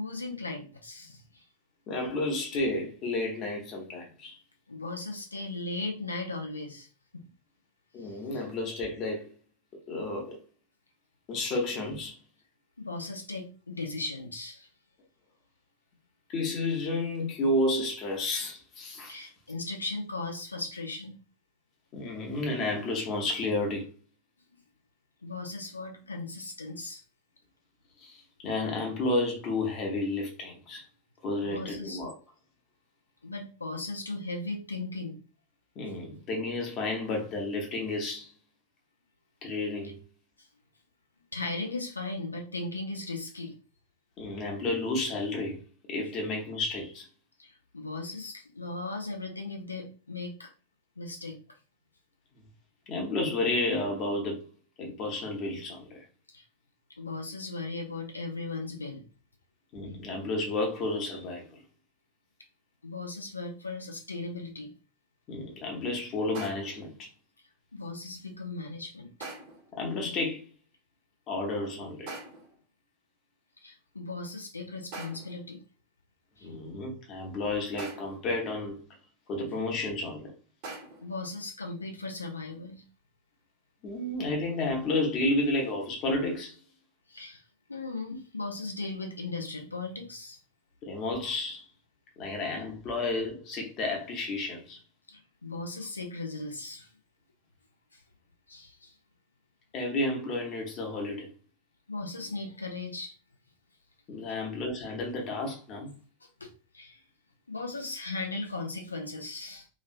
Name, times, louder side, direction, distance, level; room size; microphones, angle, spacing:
voice 1, 0.0-1.5 4.7-6.9 7.1-7.2 8.0-8.2 12.8-14.7 19.1-21.2 25.2-27.0 31.4-32.0 33.2-35.2 40.4-40.5 41.3-43.5 47.4-50.5 51.0-51.4 56.3-56.4 57.0-59.0 62.8-64.7 67.7-69.1 73.6-75.6 76.4-76.5 81.0-82.9 87.1-87.4 87.7-90.4 95.1-96.9 97.9-98.0 98.5-98.9 101.9-103.2 104.3-104.4 106.2-106.5 106.7-107.0 107.5-109.7, left 3 dB, 80° left, 0.5 m, -37 dB
voice 2, 1.9-4.4 7.9-9.3 9.7-10.4 11.3-12.2 16.3-19.3 21.9-23.9 28.0-30.8 31.2-32.1 35.8-38.3 39.4-40.0 44.2-45.6 45.9-47.1 52.9-54.5 54.8-56.0 59.7-61.6 65.3-67.1 69.7-70.5 71.3-72.2 76.4-78.8 79.3-80.3 83.8-86.6 90.8-91.7 92.2-94.8 99.7-101.3 104.1-105.9, left 2 dB, 35° left, 0.9 m, -31 dB
sound 1, 66.3-66.9 69.2-69.7 72.1-72.6 74.9-75.4 77.8-78.3 80.6-81.1, right 3 dB, 45° right, 1.0 m, -43 dB
3.0 x 2.6 x 2.5 m
figure-of-eight pair, 90°, 0 cm